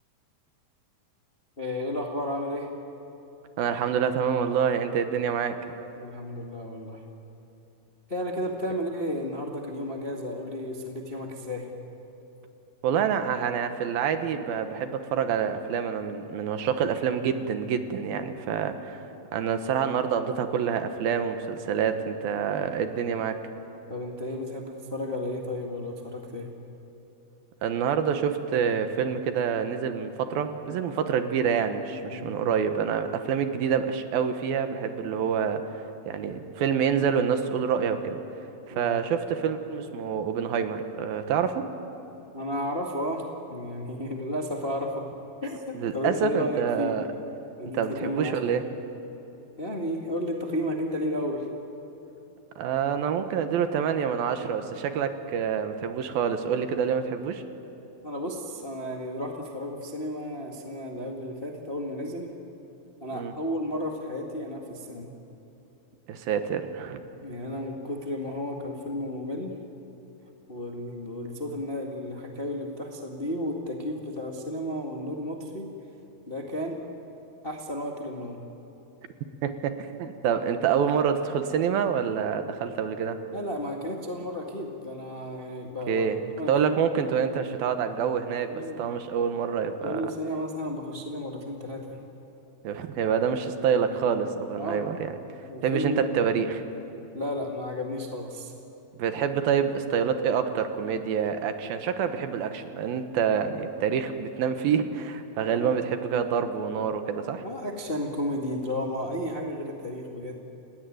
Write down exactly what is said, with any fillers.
ايه الاخبار؟ عامل ايه؟ انا الحمد لله تمام والله. انت إيه الدنيا معاك؟ الحمد لله والله. يعني كده بتعمل ايه النهارده؟ كان يوم اجازه، قول لي سليت يومك ازاي؟ والله انا انا في العادي ب- بحب اتفرج على افلام. انا من من عشاق الافلام جدا جدا يعني. فانا الصراحه النهارده قضيتها كلها افلام ومسلسلات. انت إيه الدنيا معاك؟ طب انت ايه بتحب تتفرج على ايه طيب، ولا اتفرجت ايه؟ النهارده شفت فيلم كده نزل من فتره نزل من فتره كبيره يعني، مش مش من قريب. انا الافلام الجديده مبقاش قوي فيها، بحب اللي هو يعني فيلم ينزل والناس تقول رايها وكده. فشفت فيلم اسمه اوبنهايمر. أه تعرفه؟ انا اعرفه، اه. يعني للاسف اعرفه. طب انت ايه للاسف انت رايك فيه؟ انت انت بتتكلم بتحبوش ولا عنه. ايه؟ يعني قول لي تقييمك انت ليه الاول. انا ممكن اديله تمانية من عشرة، بس شكلك آه، ما بتحبوش خالص. قولي كده ليه ما بتحبوش. انا بص، انا يعني رحت اتفرجه في سينما السنه اللي قبل اللي فاتت اول ما نزل. انا مم. اول مره في حياتي انام في السينما. يا ساتر. يعني انا من كتر ما هو كان فيلم ممل، وال- والصوت النا- الحكاوي اللي بتحصل دي، والتكييف بتاع السينما والنور مطفي، ده كان أحسن وقت للنوم. طب انت اول مرة تدخل سينما ولا دخلت قبل كده؟ لا لا، ما كانتش أول مرة أكيد. أنا يعني ب- ب- اوكي، كنت مثلا اقول لك كل ممكن تبقى انت مش متعود على الجو هناك، بس طبعا مش اول مرة كل يبقى. سنة مثلا بخش لي مرتين تلاتة. يبقى ده مش ستايلك خالص اه. اوبنهايمر يعني. متحبش انت وفيلم. التواريخ؟ لا لا، ما عجبنيش خالص. بتحب طيب ستايلات ايه اكتر؟ كوميديا، اكشن؟ شكلك بتحب الاكشن لان انت يعني التاريخ بتنام فيه. فغالبا بتحب كده ضرب ونار وكده، صح؟ اه، أكشن كوميدي دراما، أي حاجة غير التاريخ بجد.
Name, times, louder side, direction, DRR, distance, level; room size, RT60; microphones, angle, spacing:
voice 1, 1.6-2.7 6.0-7.0 8.1-11.7 23.9-26.5 32.1-32.3 38.7-39.0 42.3-43.2 43.5-45.0 45.4-47.0 47.5-48.6 49.6-51.4 58.0-62.3 63.0-65.1 67.2-69.5 70.5-75.7 76.3-76.8 77.4-78.4 83.3-86.1 86.4-87.1 88.5-88.8 89.8-92.0 94.6-94.9 95.5-96.1 97.1-98.5 105.5-105.7 107.4-110.4, left 1 dB, 30° left, 1 dB, 1.0 m, -33 dB
voice 2, 3.6-5.6 12.8-19.1 19.3-23.4 27.6-35.7 36.1-38.2 38.7-41.7 45.7-47.1 47.7-48.7 52.6-57.4 63.1-63.3 66.1-67.0 79.4-79.7 80.0-83.2 85.9-86.2 86.5-90.0 92.6-95.0 95.6-96.6 99.0-107.4, right 7 dB, 75° right, 8 dB, 2.9 m, -27 dB
30.0 x 17.5 x 9.4 m, 3.0 s
omnidirectional pair, 4.5 m